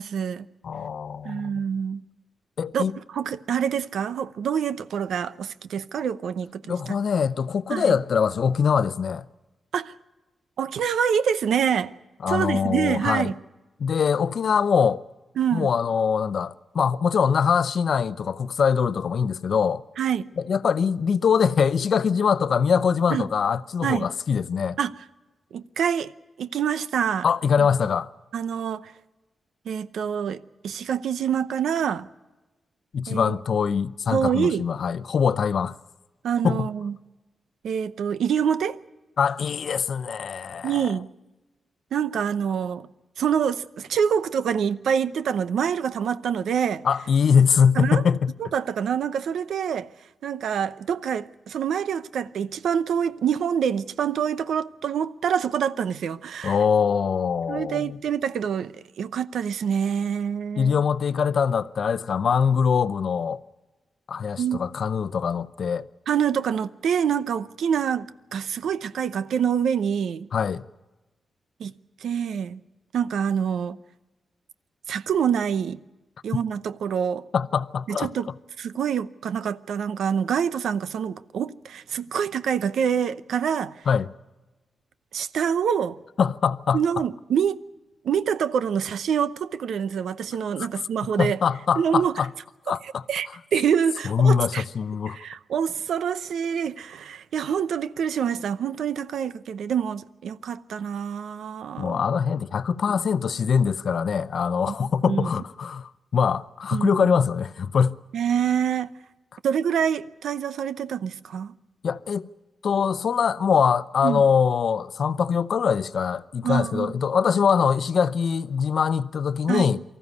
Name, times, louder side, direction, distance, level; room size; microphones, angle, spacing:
voice 1, 0.0-0.5 1.2-2.0 2.7-6.9 7.7-8.0 9.7-9.9 10.6-11.9 12.3-13.3 15.4-15.7 20.0-20.3 23.1-23.3 23.8-24.1 24.8-24.9 25.5-26.1 26.4-27.3 28.3-28.9 29.6-32.1 33.1-33.4 34.1-34.7 36.2-37.0 37.6-38.8 40.6-41.1 41.9-42.9 43.2-46.8 47.7-48.0 48.4-49.9 50.2-56.6 57.5-60.8 64.4-64.6 66.1-70.3 71.6-71.7 72.0-72.6 72.9-73.8 74.9-75.8 76.2-77.2 77.9-78.3 78.6-83.8 85.1-86.0 86.7-87.6 88.0-91.4 91.8-92.2 93.1-94.6 95.1-102.0 104.7-104.8 105.1-105.3 106.7-107.1 108.1-108.9 109.4-111.5 114.0-114.2 116.4-116.9 119.5-119.7, right 8 dB, 85° right, 0.7 m, -26 dB
voice 2, 0.6-1.6 2.6-2.9 6.7-9.2 12.2-13.3 13.8-15.0 15.5-19.8 20.4-24.8 27.2-28.1 32.9-35.7 36.4-36.7 39.2-40.8 46.8-48.3 56.4-58.0 60.6-63.4 64.1-65.9 70.3-70.6 77.3-78.1 83.9-84.1 86.2-86.8 90.6-90.7 91.2-92.3 92.7-93.0 94.0-95.2 101.8-108.0 111.8-112.3 112.6-119.8, left 6 dB, 65° left, 0.6 m, -23 dB
24.5 x 14.0 x 9.5 m
cardioid pair, 100°, 0 cm